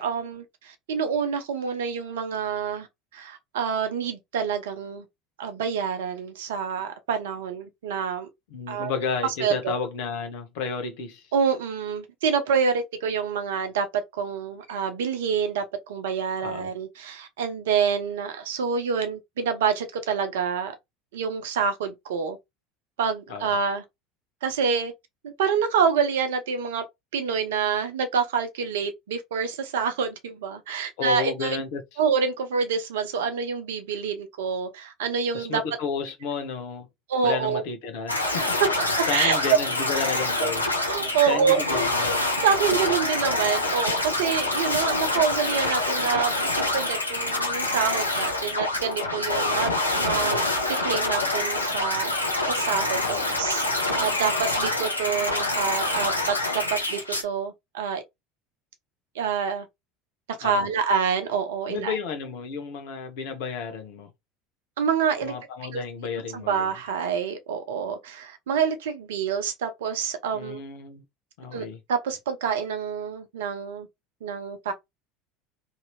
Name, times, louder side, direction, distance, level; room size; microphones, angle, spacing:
voice 1, 0.0-2.9 3.1-5.0 5.4-8.3 8.7-8.9 9.4-9.7 11.3-20.7 21.1-22.4 23.0-23.8 24.4-24.9 25.2-26.9 27.1-31.6 32.0-35.6 37.1-37.6 38.6-38.7 39.0-39.6 40.4-40.5 40.9-41.6 42.2-50.4 50.7-52.1 52.5-58.0 59.1-59.7 60.3-61.9 64.8-65.3 65.7-65.8 66.3-70.6 71.5-73.9 74.2-74.7, right 6 dB, 65° right, 0.7 m, -27 dB
voice 2, 8.5-11.2 16.4-16.7 23.3-23.6 31.0-31.8 35.3-36.9 37.2-38.4 39.1-40.7 41.3-42.2 53.0-53.4 60.4-60.7 61.7-64.1 65.2-66.7 70.3-71.0 71.4-71.8, left 5 dB, 55° left, 0.8 m, -32 dB
sound 1, 38.1-57.2, left 2 dB, 85° left, 0.6 m, -26 dB
2.8 x 2.8 x 2.7 m
figure-of-eight pair, 70°, 0 cm